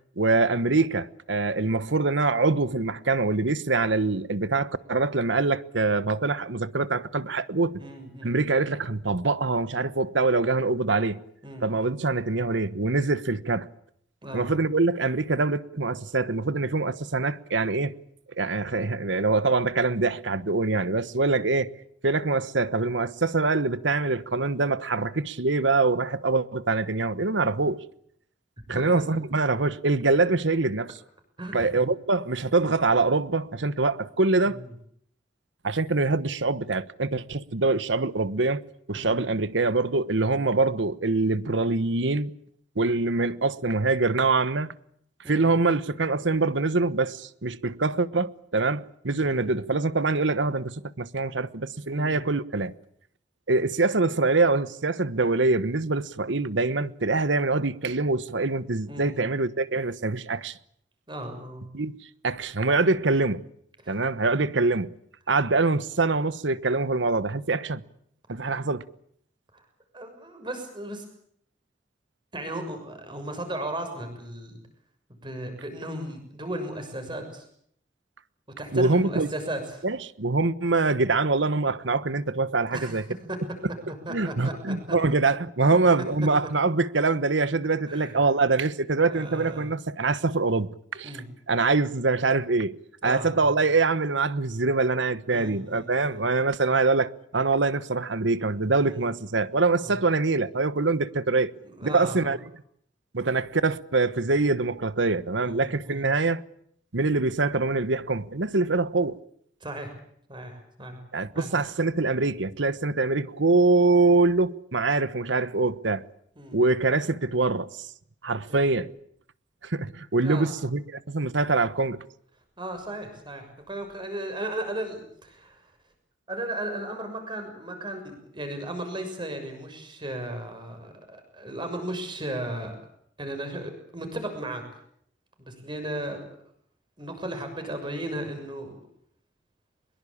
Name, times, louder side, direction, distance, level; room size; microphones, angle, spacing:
voice 1, 0.2-7.8 8.2-11.2 11.6-13.7 14.3-17.9 18.4-21.7 22.0-27.8 28.7-30.9 31.5-34.6 35.6-38.6 38.9-42.3 42.7-44.7 45.2-52.7 53.5-60.6 61.7-63.4 63.9-64.9 65.3-67.8 68.3-68.8 78.7-79.3 79.8-83.0 84.1-92.7 93.0-101.5 101.8-102.4 103.1-106.4 106.9-109.2 111.1-116.0 116.5-117.9 118.2-118.9 119.6-122.0, right 3 dB, 80° right, 1.2 m, -24 dB
voice 2, 7.8-8.4 11.4-11.7 14.2-14.5 28.7-28.8 31.4-31.7 34.4-34.7 38.9-39.2 45.2-45.5 49.2-49.5 51.9-52.3 58.9-59.4 61.1-61.7 63.8-64.0 68.4-68.5 69.5-69.6 69.9-71.0 72.3-74.6 75.2-77.5 78.6-79.8 82.7-83.0 83.3-83.4 84.0-85.0 85.6-85.8 87.9-88.3 89.1-89.7 91.0-91.3 93.0-93.5 95.3-96.2 98.8-99.1 99.8-99.9 101.6-102.3 105.4-106.1 109.6-110.0 110.3-111.0 111.3-111.5 116.4-116.6 118.5-118.6 120.2-120.5 122.6-125.7 126.3-132.8 133.2-134.6 135.4-136.2 137.0-138.8, right 1 dB, 25° right, 6.6 m, -36 dB
23.5 x 22.0 x 8.6 m
head